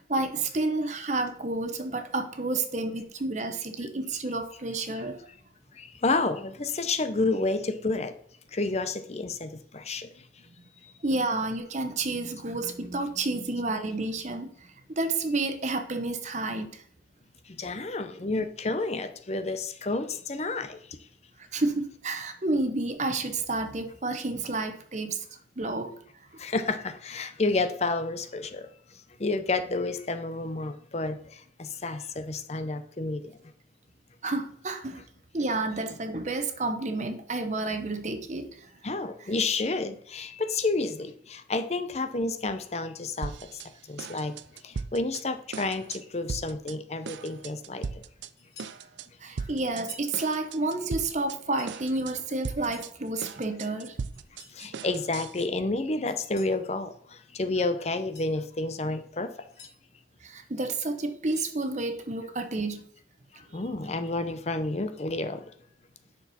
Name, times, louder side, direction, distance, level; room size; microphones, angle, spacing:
voice 1, 0.1-5.2 11.0-14.5 14.9-16.8 21.4-25.2 25.6-26.0 34.2-35.0 35.3-38.7 39.2-39.3 49.2-54.0 60.2-62.8, right 2 dB, 40° right, 0.9 m, -30 dB
voice 2, 5.8-8.1 8.5-10.1 17.6-20.8 26.4-28.6 29.2-31.2 31.6-33.2 38.8-43.3 43.9-44.3 44.6-48.0 54.6-56.9 57.3-59.3 63.5-65.4, left 3 dB, 35° left, 0.7 m, -30 dB
sound 1, 43.2-43.7 44.0-45.2 45.5-46.0 46.3-46.7 47.0-48.3 48.6-49.1 49.4-49.8 50.1-51.4 51.7-52.1 52.4-55.5, right 5 dB, 80° right, 0.5 m, -38 dB
sound 2, 48.4-48.8 49.7-50.1 51.3-51.8 52.5-53.0 54.1-54.6 56.1-56.6 57.9-58.4 59.2-59.7 61.0-61.6, left 4 dB, 70° left, 2.7 m, -51 dB
9.7 x 6.1 x 4.2 m
head